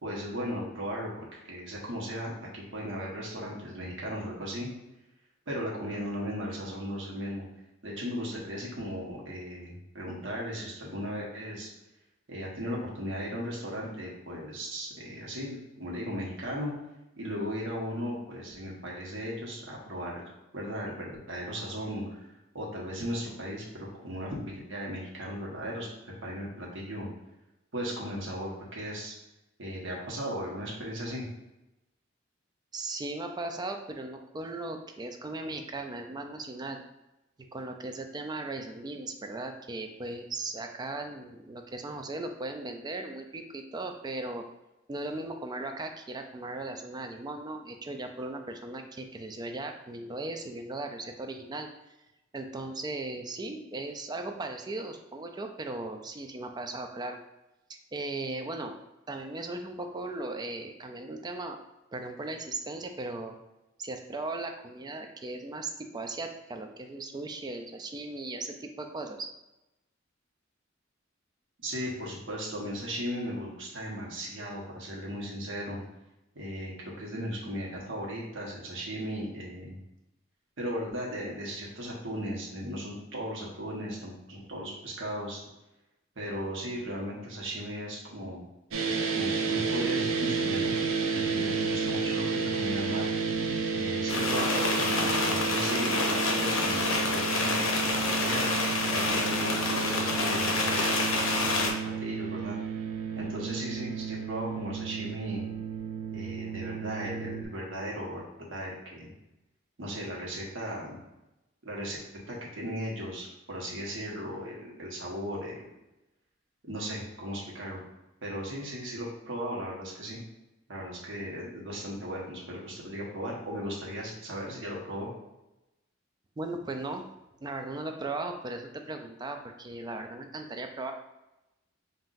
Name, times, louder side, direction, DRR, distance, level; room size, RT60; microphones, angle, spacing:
voice 1, 0.0-4.7 5.5-7.4 7.8-11.7 12.3-16.7 17.2-22.3 22.5-25.9 26.2-27.1 27.7-29.1 29.6-31.2 71.6-75.8 76.3-79.8 80.6-85.4 86.2-88.4 89.1-93.1 93.7-98.5 98.9-101.0 101.4-102.6 103.2-105.4 106.1-108.2 108.5-109.1 109.8-111.0 111.6-112.0 112.3-115.7 116.6-117.8 118.2-120.2 120.7-125.1, equal, 70° right, -3 dB, 1.2 m, -37 dB
voice 2, 32.7-36.8 37.5-44.4 44.9-51.7 52.3-57.2 57.9-58.7 59.1-61.6 61.9-63.4 63.8-69.3 126.4-127.0 127.4-130.9, right 2 dB, 20° right, 5 dB, 0.3 m, -37 dB
sound 1, 88.7-107.4, right 5 dB, 85° right, 0.5 m, -31 dB
sound 2, 94.1-101.7, left 3 dB, 85° left, 0.7 m, -28 dB
5.5 x 2.5 x 2.5 m, 0.95 s
head